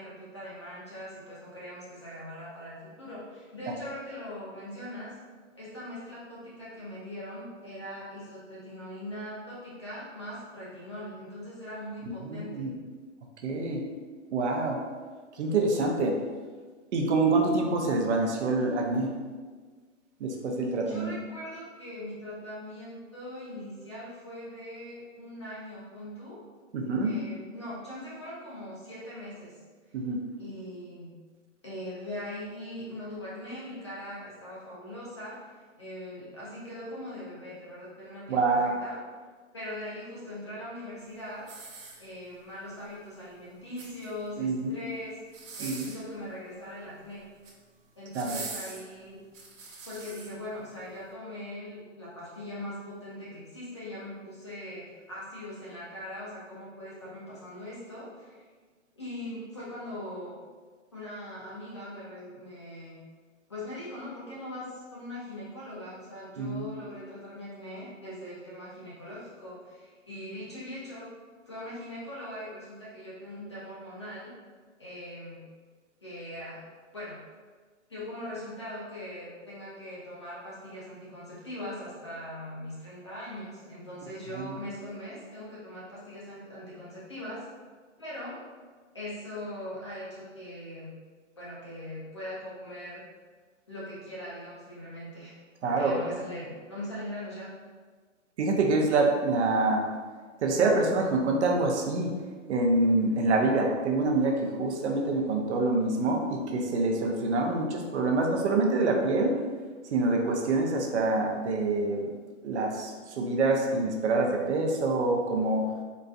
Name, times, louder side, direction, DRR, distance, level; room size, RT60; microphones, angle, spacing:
voice 1, 0.0-5.1 5.5-12.7 20.9-26.4 27.0-29.5 30.4-31.1 31.6-39.0 39.5-41.5 42.0-45.2 45.6-47.2 48.0-49.2 49.9-58.4 58.9-60.4 60.9-63.0 63.5-71.1 71.5-74.3 74.8-75.4 76.0-76.6 76.9-77.2 77.9-87.5 88.0-88.4 88.9-90.9 91.3-93.0 93.7-95.4 95.6-97.5, left 1 dB, 25° left, -8 dB, 0.4 m, -41 dB
voice 2, 12.2-12.7 13.4-13.8 14.3-14.8 15.4-16.1 16.9-19.1 20.2-21.1 26.7-27.1 29.9-30.2 38.3-38.7 44.4-44.7 45.6-45.9 48.1-48.4 66.4-66.7 84.3-84.5 95.6-95.9 98.4-99.8 100.4-102.1 102.5-109.3 109.9-112.1 112.4-115.6, right 3 dB, 60° right, 1 dB, 0.6 m, -26 dB
sound 1, 41.4-42.4 43.5-44.3 45.2-46.1 47.2-47.6 48.1-50.3 50.9-51.0, right 4 dB, 90° right, 0.9 m, -42 dB
4.0 x 2.4 x 2.3 m, 1.5 s
hypercardioid pair, 155°, 38 cm